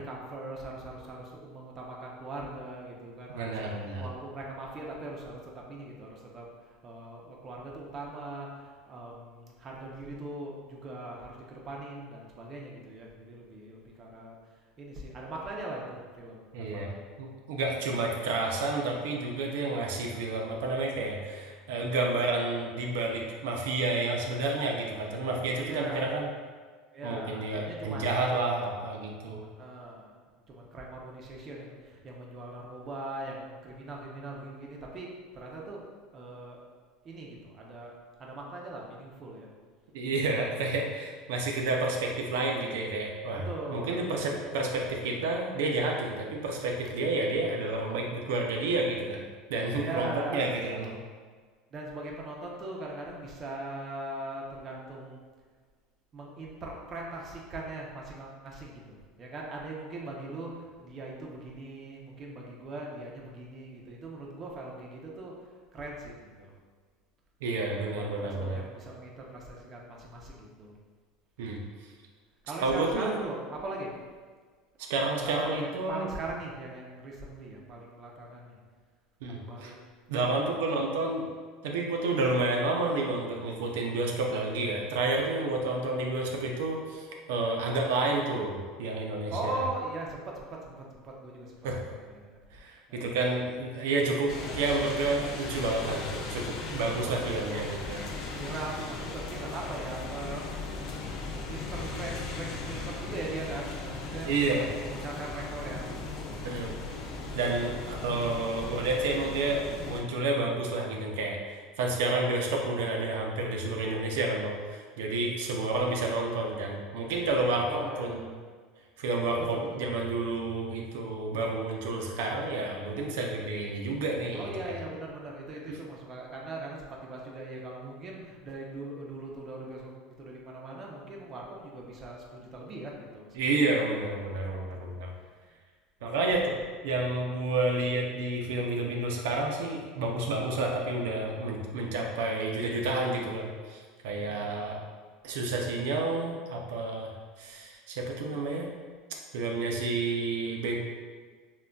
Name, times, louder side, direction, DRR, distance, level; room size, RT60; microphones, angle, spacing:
voice 1, 0.0-6.5 6.8-14.4 14.8-17.0 17.9-18.0 25.6-26.2 26.9-28.1 29.6-30.1 30.5-35.9 36.1-36.6 37.0-37.9 38.2-39.5 40.1-40.2 43.3-44.1 44.6-44.8 49.8-50.5 51.7-55.2 56.1-65.3 65.7-66.5 67.8-70.7 72.4-74.0 75.2-78.6 79.3-79.8 80.3-80.4 89.3-92.4 92.9-93.1 94.1-94.5 97.0-97.6 98.3-100.5 101.0-104.3 104.8-106.4 117.6-118.3 119.4-119.7 124.3-133.4 134.0-135.0 136.0-136.3 144.2-144.6, right 2 dB, 30° right, -2 dB, 0.4 m, -40 dB
voice 2, 3.3-4.0 16.5-16.9 17.2-26.3 27.0-29.4 39.9-49.2 49.5-51.0 67.4-68.6 71.4-71.6 72.6-73.2 74.8-76.1 79.2-79.7 80.1-81.3 81.6-89.6 91.6-91.8 92.5-98.1 104.2-104.7 106.4-106.8 107.3-117.7 118.0-118.2 119.0-124.8 133.3-135.1 136.0-136.5 136.8-144.8 145.2-148.7 149.3-150.8, right 2 dB, 85° right, 1 dB, 0.4 m, -30 dB
Rainy Toronto, 94.3-110.0, left 3 dB, 50° left, 0.4 m, -38 dB
3.7 x 2.1 x 2.2 m, 1.5 s
supercardioid pair, 145°, 0 cm